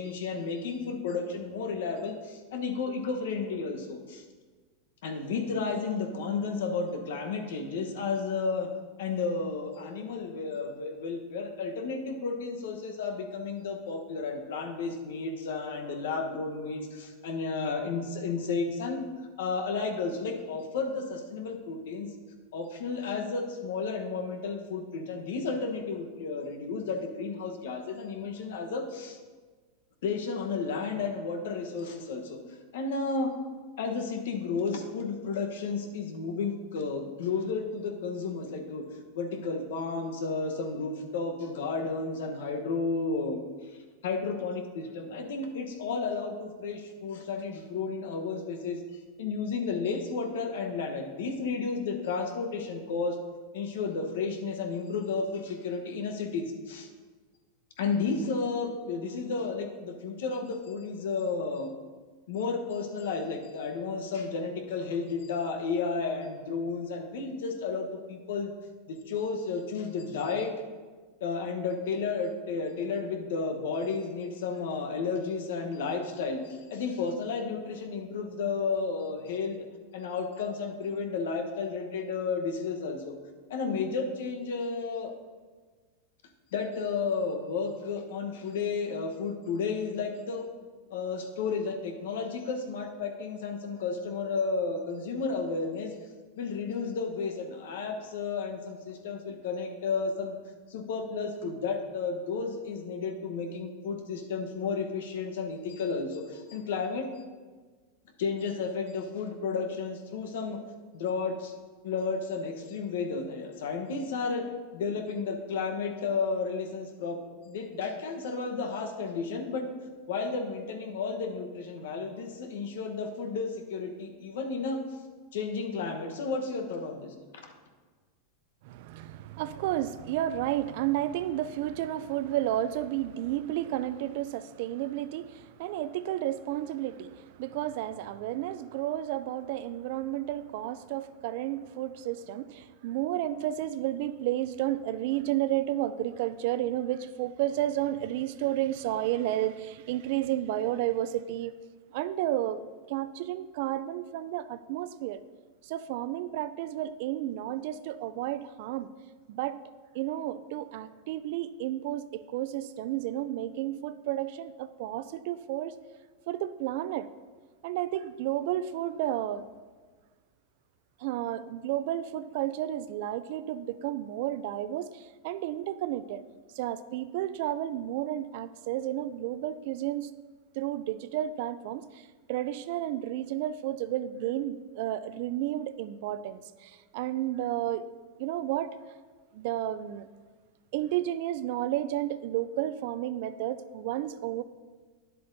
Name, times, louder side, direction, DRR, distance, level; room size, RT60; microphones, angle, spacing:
voice 1, 0.0-4.2 5.0-8.7 9.0-19.0 19.4-22.1 22.5-29.2 30.0-32.4 32.7-33.3 33.8-38.8 39.1-43.4 44.0-48.8 49.2-53.2 53.5-56.9 57.8-61.7 62.3-68.5 68.9-70.5 71.2-79.6 79.9-83.1 83.5-85.1 86.5-90.5 90.9-95.9 96.4-100.3 100.7-107.0 108.2-110.6 110.9-111.5 111.8-114.4 114.7-117.2 117.4-119.7 120.1-124.8 125.3-127.1, left 4 dB, 80° left, 4 dB, 1.0 m, -32 dB
voice 2, 128.6-151.5 151.9-152.6 152.9-155.2 155.7-158.9 159.3-159.6 159.9-165.7 166.3-167.1 167.6-169.5 171.0-174.9 175.2-176.2 176.6-180.1 180.6-181.8 182.3-187.8 188.2-188.8 189.3-190.1 190.7-194.4, right 13 dB, 60° right, 14 dB, 0.3 m, -32 dB
10.5 x 7.7 x 2.7 m, 1.4 s
supercardioid pair, 150°, 0 cm